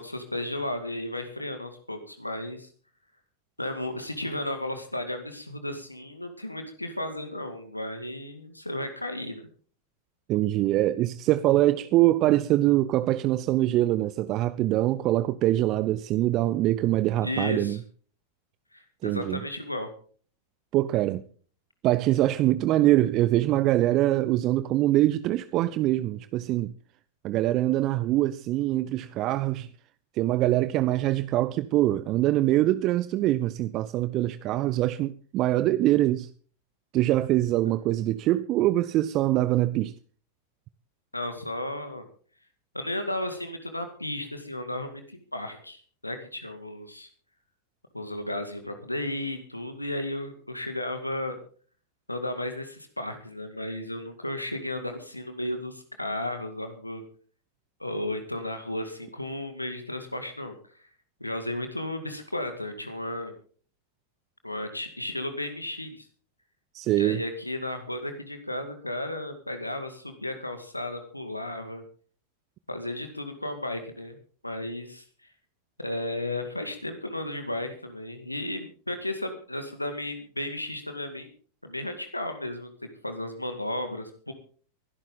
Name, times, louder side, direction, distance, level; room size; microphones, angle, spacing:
voice 1, 0.0-2.7 3.6-9.5 17.2-17.8 18.7-19.9 41.1-42.0 42.7-47.1 47.9-51.4 52.1-57.0 57.8-60.6 61.2-63.3 64.4-66.1 67.0-71.8 72.7-74.2 74.4-75.0 75.8-81.3 81.6-82.7 83.0-84.3, left 1 dB, 85° left, 2.2 m, -34 dB
voice 2, 10.3-17.8 19.0-19.4 20.7-21.2 21.8-26.7 27.2-29.7 30.2-36.3 36.9-39.9 66.7-67.2, right 15 dB, 35° right, 0.6 m, -24 dB
22.5 x 12.0 x 3.8 m
figure-of-eight pair, 90°, 0 cm